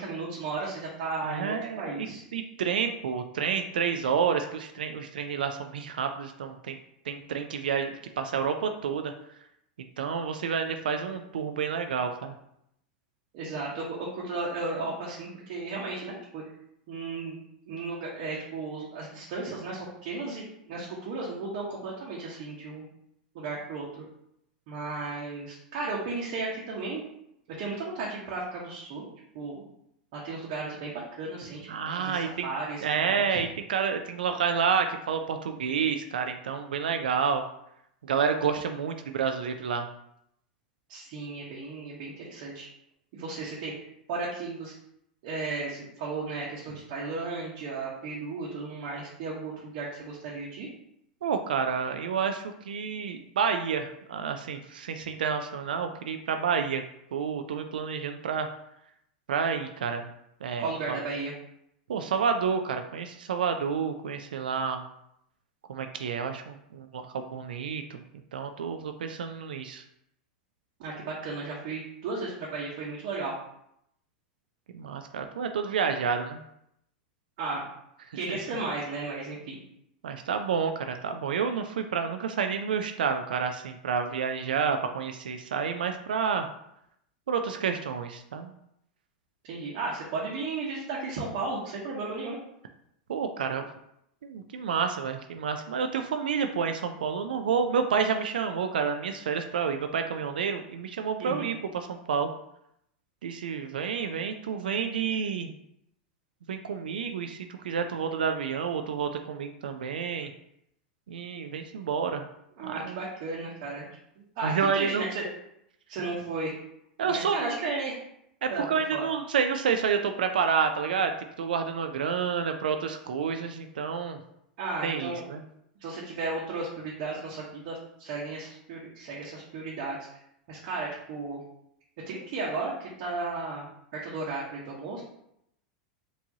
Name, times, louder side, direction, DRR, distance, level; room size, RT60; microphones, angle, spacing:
voice 1, 0.0-2.2 13.3-16.4 16.9-17.4 17.7-22.8 23.3-24.0 24.7-27.0 27.5-29.0 29.3-29.6 30.1-33.4 40.9-42.7 43.1-43.7 44.1-44.7 45.2-50.7 60.6-61.3 70.8-73.3 77.4-77.6 78.1-79.6 89.4-92.4 101.2-101.5 112.6-113.8 114.2-115.2 115.9-116.6 117.1-118.0 118.5-119.0 124.6-125.3 125.8-130.0 130.5-131.4 132.1-135.0, right 3 dB, 60° right, -5 dB, 1.0 m, -34 dB
voice 2, 1.2-2.1 2.3-6.8 7.1-9.1 10.0-12.4 31.7-32.5 32.8-37.4 38.0-39.9 51.2-56.8 57.1-58.5 59.3-60.1 60.4-61.0 61.9-64.9 65.7-68.0 68.3-69.8 74.7-76.4 78.3-78.4 80.0-86.5 87.3-88.5 93.1-93.7 94.2-102.3 103.2-105.5 106.5-110.3 111.1-112.3 112.6-113.0 114.4-115.0 117.0-117.5 118.4-121.1 121.4-124.2 124.8-125.4, right 6 dB, 85° right, 7 dB, 0.3 m, -29 dB
4.5 x 2.7 x 2.7 m, 0.76 s
hypercardioid pair, 105°, 5 cm